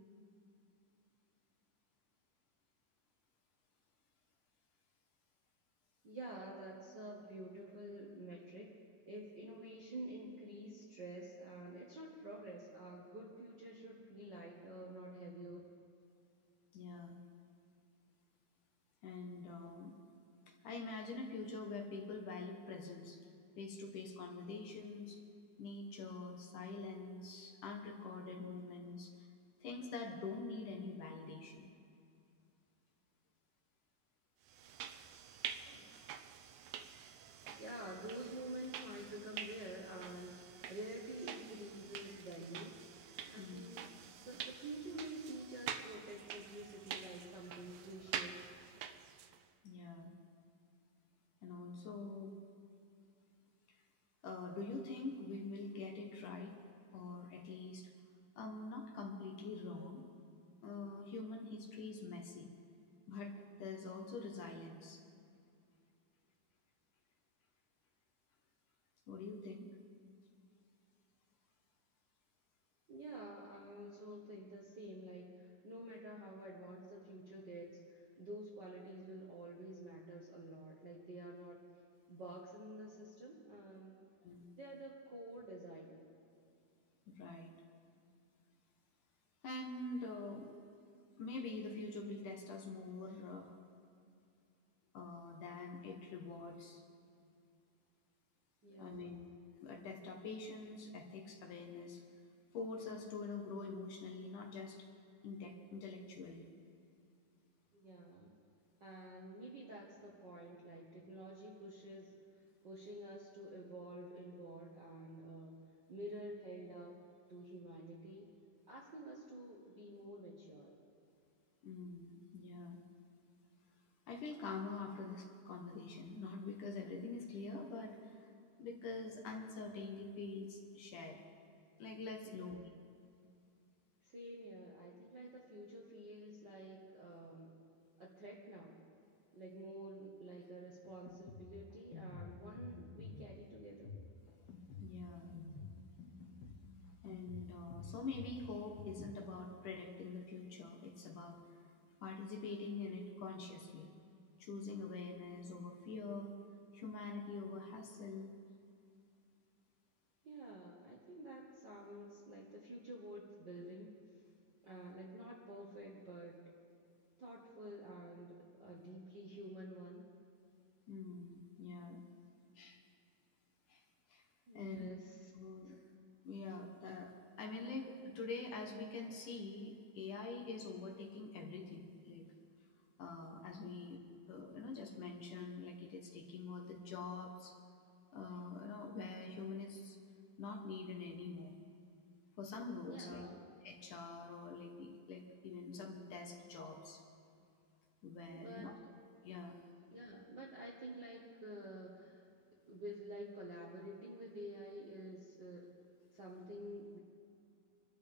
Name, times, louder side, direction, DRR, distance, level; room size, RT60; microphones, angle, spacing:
voice 1, 6.0-15.7 35.7-35.9 37.4-42.7 43.2-43.9 44.2-48.5 72.9-81.6 82.1-84.0 84.5-86.0 98.6-99.2 107.7-108.3 108.8-112.2 112.6-115.6 115.9-116.9 117.3-118.2 118.7-120.7 132.3-132.7 134.0-137.5 138.0-138.8 139.3-143.9 160.2-163.9 164.6-166.4 167.2-170.1 174.5-175.3 175.7-175.8 183.6-183.7 184.0-184.1 192.8-193.5 198.3-198.7 199.2-199.3 199.9-202.3 202.7-205.7 206.1-207.0, right 1 dB, 50° right, -4 dB, 1.3 m, -50 dB
voice 2, 16.7-17.2 19.0-19.9 20.6-23.2 23.6-25.2 25.6-29.1 29.6-31.6 43.4-43.7 49.6-50.2 51.4-52.3 54.2-56.6 56.9-57.9 58.4-60.0 60.6-62.5 63.1-65.0 69.1-69.7 84.2-84.5 87.1-87.5 89.4-90.5 91.2-93.5 94.9-96.8 98.8-99.3 99.5-102.0 102.5-104.8 105.2-106.5 121.6-122.8 124.1-128.3 128.6-131.2 131.8-132.6 144.8-145.3 147.0-151.4 152.0-153.9 154.4-156.3 156.7-158.3 170.9-172.0 172.6-172.8 173.7-173.8 174.1-174.2 174.5-174.9 175.3-175.7 176.2-182.3 183.0-184.0 184.3-187.5 188.1-190.0 190.4-191.6 192.4-193.2 193.6-197.0 198.0-198.7 199.2-199.5, left 3 dB, 65° left, 2 dB, 2.6 m, -46 dB
sound 1, 34.5-49.4, right 8 dB, 80° right, 1.7 m, -48 dB
Drum kit, 140.8-149.1, left 4 dB, 85° left, 3.2 m, -52 dB
25.5 x 13.0 x 3.5 m, 2.5 s
omnidirectional pair, 4.2 m